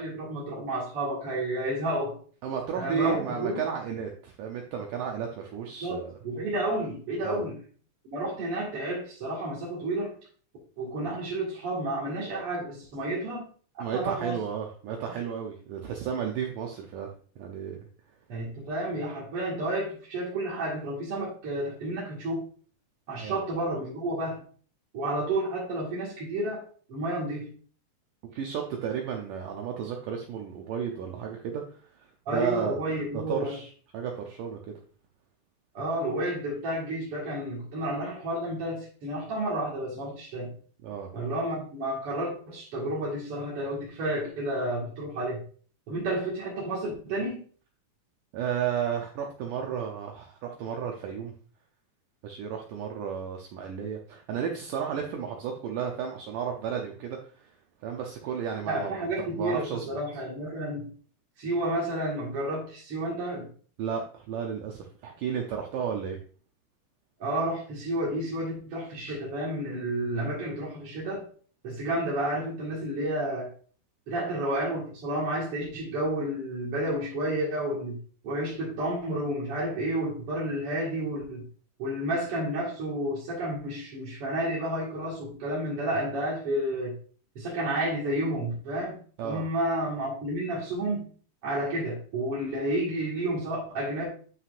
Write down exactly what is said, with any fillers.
تروح ما تروح مع اصحابك هي- هيزهقوا. اما تروح دي ايه؟ مع مكان عائلات، فاهم انت؟ مكان عائلات ما فيهوش. بالظبط، وبعيدة قوي بعيدة اه. قوي. لما رحت هناك تعبت الصراحة، مسافة طويلة. وكنا احنا شلة صحاب ما عملناش أي حاجة، بس ميتها أحلى ميتها بحر حلوه، مصر. اه ميتها حلوه قوي، تحسها مالديف مصر فعلا يعني. يعني أنت فاهم، هي حرفيا أنت واقف شايف كل حاجة. أنت لو في سمك آه، تحت منك هتشوفه على اه. الشط بره، مش جوه بقى. وعلى طول حتى لو في ناس كتيرة، المية نضيفة. وفي شط تقريبا على ما اتذكر اسمه الأبيض ولا حاجه كده. أيوه، ده الأبيض ده هو ده. طرش حاجه طرشانه كده. اه، الأبيض ده بتاع الجيش ده. كان كنت أنا رايح الحوار ده من ثلاث سنين، رحتها مرة واحدة بس ما رحتش تاني. اه. اللي هو ما ما كررتش التجربة دي الصراحة تاني، قلت كفاية كده بتروح عليها. طب أنت لفيت في حتة في مصر تاني؟ آه رحت مرة رحت مرة الفيوم. ماشي، رحت مرة اسماعيلية. أنا نفسي الصراحة ألف المحافظات كلها، فاهم؟ عشان أعرف بلدي وكده، فاهم؟ بس كل يعني ما لا، ما في حاجات ما كتيرة بعرفش الصراحة، أظبط. يعني مثلا سيوة مثلا، ما جربتش سيوة أنت؟ لا لا للأسف. احكي لي أنت رحتها ولا إيه؟ اه، رحت سيوة دي. سيوة دي بتروح في الشتاء، فاهم؟ من الأماكن اللي تروحها في الشتاء. بس جامدة بقى، عارف أنت الناس اللي هي بتاعت الروقان والفصلان، وعايز تعيش الجو البدوي شوية وال- وعيشة التمر ومش عارف إيه، والفطار الهادي وال... والمسكن نفسه. السكن مش مش فنادق بقى هاي كلاس والكلام من ده، لا أنت قاعد في في سكن عادي زيهم، فاهم؟ اه. هم معلمين نفسهم على كده، واللي هيجي ليهم سواء أجنبي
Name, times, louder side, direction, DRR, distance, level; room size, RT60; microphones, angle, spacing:
voice 1, 0.0-2.2 2.8-3.6 5.8-7.6 8.1-10.1 10.8-13.5 13.8-14.4 18.3-22.4 23.1-24.4 24.9-27.5 32.3-33.6 35.7-40.6 41.1-45.4 45.9-47.4 58.6-60.9 61.4-63.5 67.2-71.3 71.6-73.5 74.1-78.0 78.2-81.4 81.8-86.9 87.4-89.0 89.2-91.1 91.4-94.1, right 1 dB, 45° right, -6 dB, 2.0 m, -31 dB
voice 2, 2.4-6.1 7.2-7.4 13.8-17.1 17.4-17.8 23.2-23.4 28.3-31.6 31.9-32.1 32.3-34.7 40.8-41.1 48.3-51.3 52.2-57.5 57.8-60.0 63.8-66.2 89.2-89.4, right 7 dB, 85° right, 2 dB, 1.8 m, -33 dB
9.5 x 5.8 x 2.5 m, 0.43 s
omnidirectional pair, 4.7 m